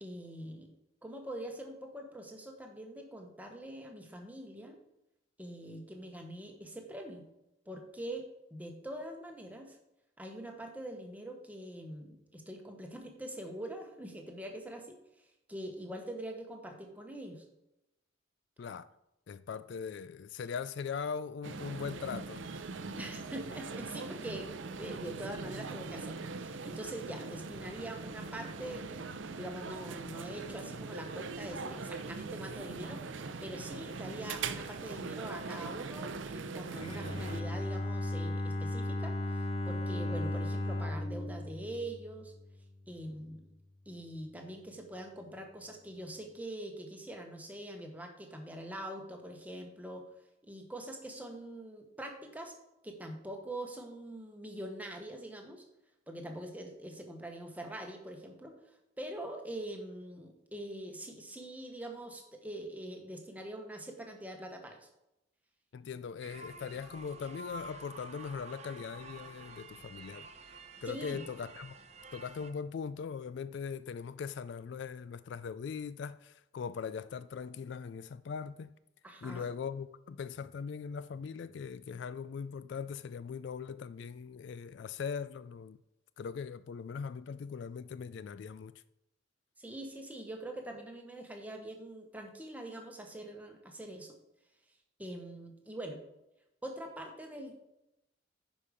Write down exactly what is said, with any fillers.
eh, cómo podría ser un poco el proceso también de contarle a mi familia eh, que me gané ese premio, porque de todas maneras hay una parte del dinero que estoy completamente segura de que tendría que ser así, que igual tendría que compartir con ellos. Claro, es parte de... Sería, sería un, un buen trato. Sí, porque de, de todas maneras tengo que hacerlo. Entonces ya, destinaría una parte, digamos, no, no he hecho así como la cuenta de exactamente cuánto dinero, pero sí daría una parte de dinero a cada uno con una finalidad, digamos, eh, específica, porque, bueno, por ejemplo, pagar deudas de ellos, eh, y también que se puedan comprar cosas que yo sé que, que quisieran, no sé, a mi papá que cambiar el auto, por ejemplo, y cosas que son prácticas, que tampoco son millonarias, digamos, porque tampoco es que él se compraría un Ferrari, por ejemplo, pero eh, eh, sí, sí, digamos, eh, eh, destinaría una cierta cantidad de plata para eso. Entiendo, eh, estarías como también a- aportando a mejorar la calidad de vida de, de tu familiar. Creo que Sí, tocaste, tocaste un buen punto. Obviamente tenemos que sanar nue- nuestras deuditas como para ya estar tranquilas en esa parte. Y ajá, luego pensar también en la familia, que, que es algo muy importante, sería muy noble también eh, hacerlo, ¿no? Creo que por lo menos a mí particularmente me llenaría mucho. sí, sí, sí, yo creo que también a mí me dejaría bien tranquila, digamos, hacer, hacer eso. Em, y bueno, otra parte del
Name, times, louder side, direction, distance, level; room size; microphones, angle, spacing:
voice 1, 0.0-0.7 1.0-4.8 5.4-7.2 7.7-9.8 10.2-15.0 15.5-17.4 23.0-24.5 24.8-42.3 42.9-43.4 43.8-50.0 50.4-52.5 52.8-55.6 56.1-64.9 70.9-71.2 79.0-79.5 89.6-94.2 95.0-96.0 96.6-97.5, right 1 dB, 10° right, 1.1 m, -44 dB
voice 2, 18.6-18.9 19.3-22.6 65.7-70.3 70.8-71.8 72.1-78.7 79.2-85.8 86.2-88.7, left 6 dB, 60° left, 0.3 m, -40 dB
sound 1, 21.4-37.4, right 4 dB, 70° right, 0.6 m, -41 dB
Bowed string instrument, 36.8-42.7, left 1 dB, 30° left, 0.6 m, -36 dB
sound 2, 66.2-72.5, right 3 dB, 35° right, 0.7 m, -49 dB
9.9 x 5.3 x 5.0 m
head